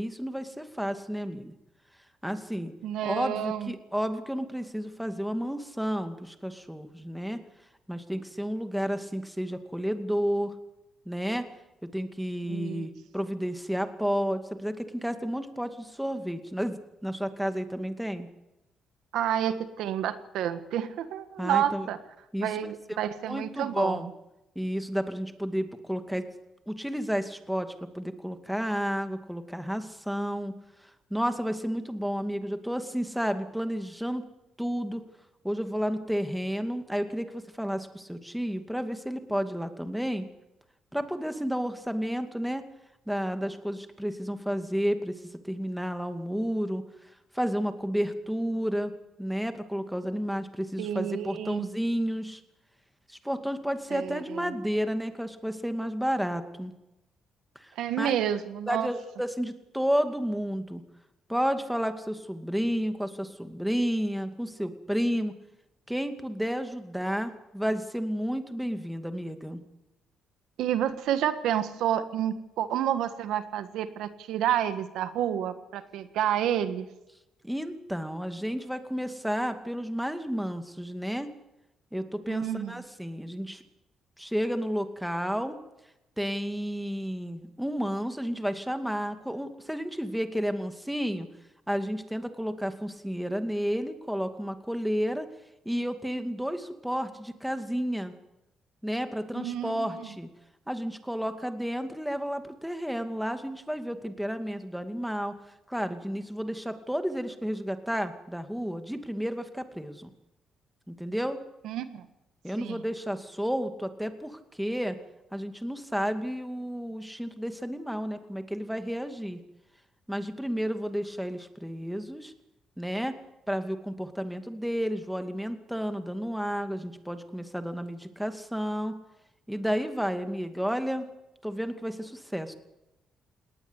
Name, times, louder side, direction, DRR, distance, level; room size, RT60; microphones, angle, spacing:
voice 1, 0.0-1.5 2.2-2.7 3.0-7.4 7.9-10.5 11.1-11.5 11.8-18.3 21.4-21.9 22.3-23.0 23.2-24.1 24.6-26.2 26.7-30.5 30.8-34.2 34.6-35.0 35.4-40.3 40.9-42.7 43.1-45.1 45.5-46.8 47.3-48.9 49.2-52.4 53.1-56.7 57.6-57.7 58.0-58.1 58.7-60.8 61.3-65.3 65.9-69.6 77.4-81.3 81.9-83.6 84.2-85.6 86.2-91.3 91.7-95.3 95.7-98.1 98.8-100.3 100.7-105.3 105.7-110.1 110.9-111.4 112.4-115.0 115.3-119.4 120.1-122.3 122.8-123.2 123.5-128.9 129.5-131.1 131.4-132.5, equal, ahead, 8 dB, 2.3 m, -31 dB
voice 2, 2.8-3.7 12.5-12.9 19.1-22.0 22.4-24.1 50.8-51.7 53.9-54.5 57.7-58.9 70.6-76.9 82.3-82.8 99.3-100.0 111.6-112.0 112.6-112.8, right 10 dB, 85° right, 11 dB, 1.6 m, -30 dB
19.0 x 19.0 x 8.2 m, 0.93 s
cardioid pair, 90°, 0 cm